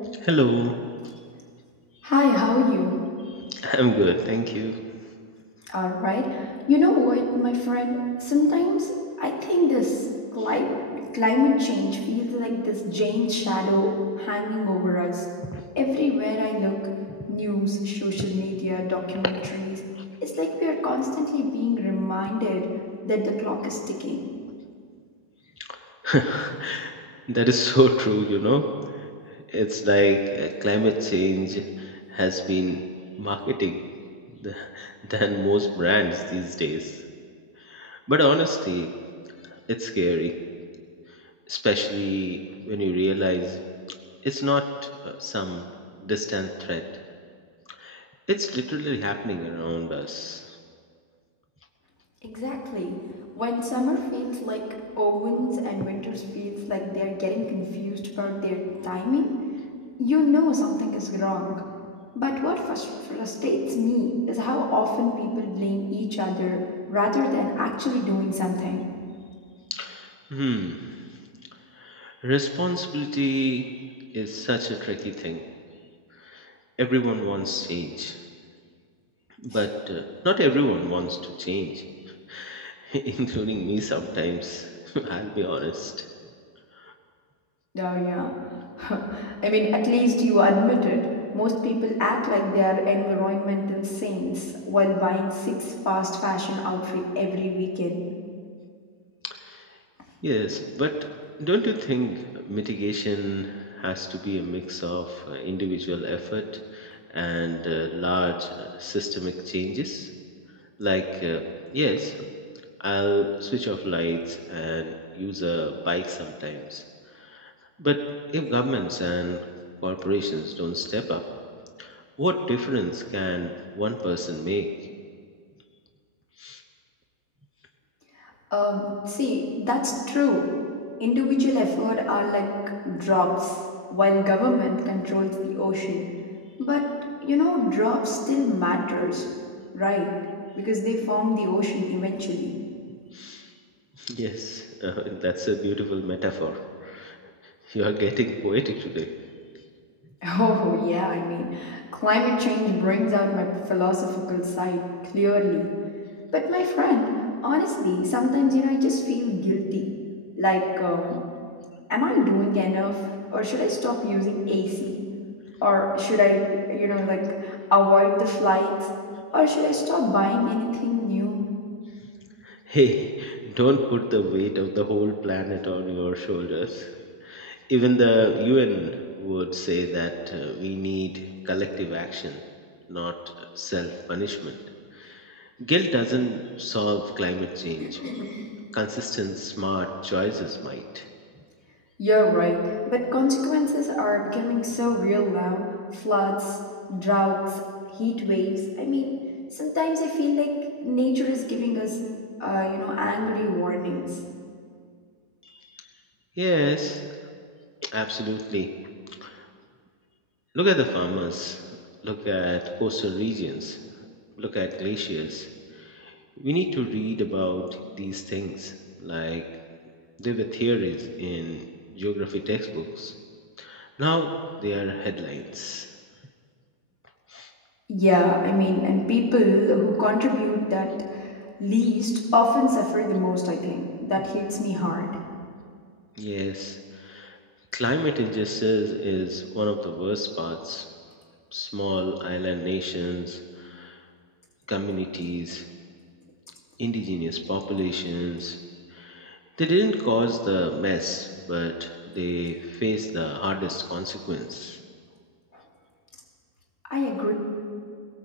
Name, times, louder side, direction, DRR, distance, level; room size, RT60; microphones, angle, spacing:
voice 1, 0.2-0.8 3.3-4.8 10.4-10.5 15.5-15.6 17.2-17.3 19.9-20.0 25.6-26.9 27.3-32.8 33.2-33.8 34.4-37.0 37.6-38.9 39.4-40.3 41.1-42.4 42.6-43.6 44.2-45.6 46.0-46.8 47.7-50.6 69.7-71.1 71.7-73.7 74.1-75.4 76.2-78.2 79.4-85.9 86.7-86.9 99.2-99.8 100.2-100.9 101.4-106.4 106.7-110.1 110.8-111.4 111.7-112.2 112.8-116.8 117.1-117.5 117.8-118.0 118.3-119.4 119.8-121.2 121.8-124.7 126.4-126.6 143.1-143.5 144.0-147.2 147.4-149.1 172.4-176.9 177.2-182.4 182.9-183.1 183.5-184.6 184.9-188.0 188.7-191.1 205.4-205.8 206.4-207.1 207.9-208.7 209.2-209.5 210.5-211.6 212.0-213.8 214.4-215.5 215.7-219.4 220.2-221.6 221.9-223.1 223.6-224.3 224.6-225.9 227.3-227.5 236.2-237.4 237.7-240.8 241.5-244.0 244.7-245.7 246.8-248.6 248.9-254.8, equal, 10° right, 6 dB, 0.8 m, -26 dB
voice 2, 2.0-3.0 5.7-10.0 10.3-15.2 15.8-16.7 17.3-19.7 20.2-22.6 23.0-24.2 52.2-52.9 53.4-54.6 55.0-59.3 60.0-61.6 62.1-66.6 66.9-68.8 79.5-79.6 87.7-88.3 88.8-91.0 91.3-98.0 128.5-130.5 131.0-132.5 132.8-133.6 133.9-136.1 136.6-136.8 137.2-139.2 139.7-140.1 140.6-142.5 150.2-154.8 155.1-155.7 156.3-159.9 160.4-161.2 161.9-163.0 163.3-165.0 165.6-166.4 166.7-168.7 169.3-171.5 187.8-188.4 192.0-192.6 192.9-195.6 195.9-196.6 196.9-197.4 198.0-199.1 199.6-200.5 200.8-201.9 202.4-204.0 227.9-235.1 256.9-257.3, left 2 dB, 70° left, -1 dB, 3.4 m, -24 dB
22.0 x 17.5 x 7.7 m, 2.1 s
omnidirectional pair, 1.5 m